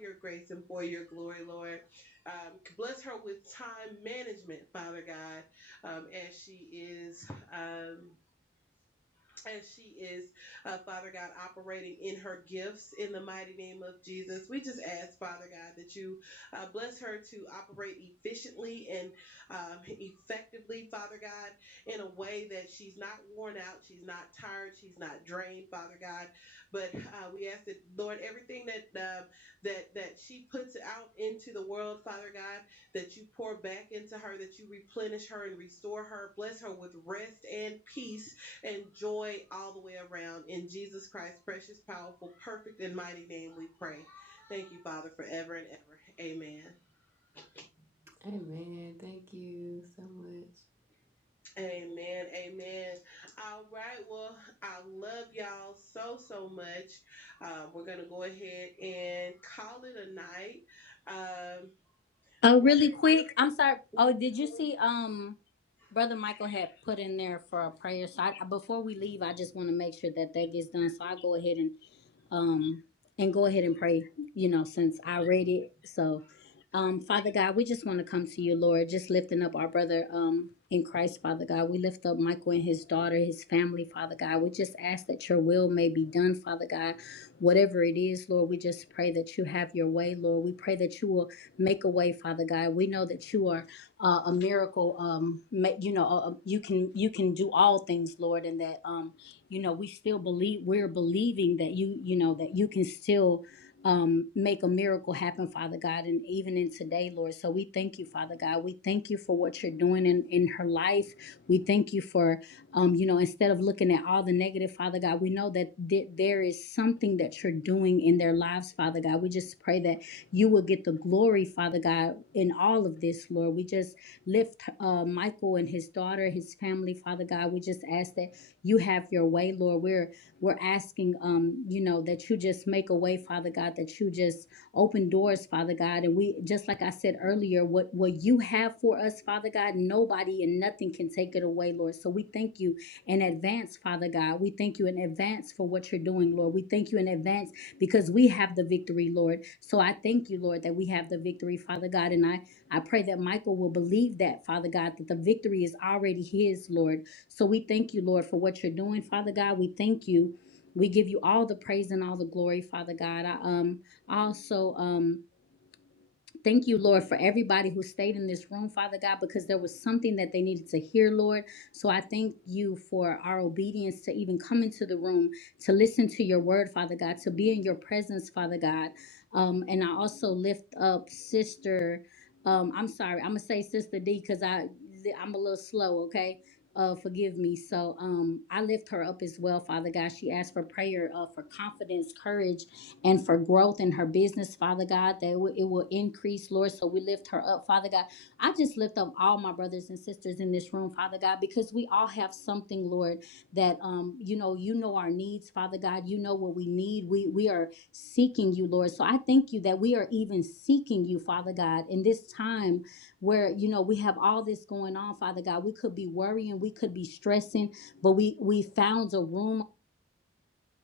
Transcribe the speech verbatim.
your grace and for your glory, Lord. Um, bless her with time management, Father God, um, as she is um, as she is, uh, Father God, operating in her gifts in the mighty name of Jesus. We just ask, Father God, that you uh, bless her to operate efficiently and um, effectively, Father God, in a way that she's not worn out, she's not tired, she's not drained, Father God. But uh, we ask that, Lord, everything that uh, that that she puts out into the world, Father God, that you pour back into her, that you replenish her and restore her. Bless her with rest and peace and joy all the way around. In Jesus Christ's precious, powerful, perfect, and mighty name we pray. Thank you, Father, forever and ever. Amen. Amen. Thank you so much. Amen. Amen. All right. Well, I love y'all so, so much. Uh, we're going to go ahead and call it a night. Um, oh, really quick. I'm sorry. Oh, did you see, um, Brother Michael had put in there for a prayer. So I, before we leave, I just want to make sure that that gets done. So I'll go ahead and um and go ahead and pray, you know, since I read it. So, um, Father God, we just want to come to you, Lord, just lifting up our brother um in Christ, Father God. We lift up Michael and his daughter, his family, Father God. We just ask that your will may be done, Father God. Whatever it is, Lord, we just pray that you have your way, Lord. We pray that you will make a way, Father God. We know that you are uh, a miracle. Um, you know, uh, you can you can do all things, Lord, and that um, you know, we still believe. We're believing that you, you know, that you can still um, make a miracle happen, Father God, and even in today, Lord. So we thank you, Father God. We thank you for what you're doing in, in her life. We thank you for, um, you know, instead of looking at all the negative, Father God, we know that th- there is something that you're doing in their lives, Father God. We just pray that you will get the glory, Father God, in all of this, Lord. We just lift uh, Michael and his daughter, his family, Father God. We just ask that you have your way, Lord. We're we're asking, um, you know, that you just make a way, Father God, that you just open doors, Father God. And we, just like I said earlier, what, what you have for us, Father God, nobody and nothing can take it away, Lord. So we thank you in advance, Father God. We thank you in advance for what you're doing, Lord. We thank you in advance because we have the victory, Lord. So I thank you, Lord, that we have the victory, Father God. And I, I pray that Michael will believe that, Father God, that the victory is already his, Lord. So we thank you, Lord, for what you're doing, Father God. We thank you. We give you all the praise and all the glory, Father God. I um also um thank you, Lord, for everybody who stayed in this room, Father God, because there was something that they needed to hear, Lord. So I thank you for our obedience to even come into the room, to listen to your word, Father God, to be in your presence, Father God. Um, and I also lift up Sister, um, I'm sorry, I'm going to say Sister D because I, I'm a little slow, okay? Uh, forgive me. So um, I lift her up as well, Father God. She asked for prayer uh, for confidence, courage, and for growth in her business, Father God, that it will, it will increase, Lord. So we lift her up, Father God. I just lift up all my brothers and sisters in this room, Father God, because we all have something, Lord, that, um, you know, you know our needs, Father God. You know what we need. We, we are seeking you, Lord. So I thank you that we are even seeking you, Father God, in this time where, you know, we have all this going on, Father God. We could be worrying, we could be stressing, but we, we found a room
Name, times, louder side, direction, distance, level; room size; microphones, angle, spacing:
voice 1, 0.0-8.2 9.3-46.8 47.3-47.7 51.4-61.7 62.3-62.9 63.9-64.2 65.8-66.0 76.2-76.3, equal, 10° left, 0.9 m, -44 dB
voice 2, 48.2-50.6, equal, 15° right, 2.2 m, -45 dB
voice 3, 62.4-65.3 65.9-71.7 72.3-72.8 73.2-75.7 76.0-76.2 76.7-130.1 130.4-152.4 152.7-160.3 160.8-163.8 164.1-165.2 166.4-182.0 182.4-186.3 186.8-207.7 207.9-219.6, left 5 dB, 60° left, 0.4 m, -28 dB
8.1 x 5.1 x 3.2 m
head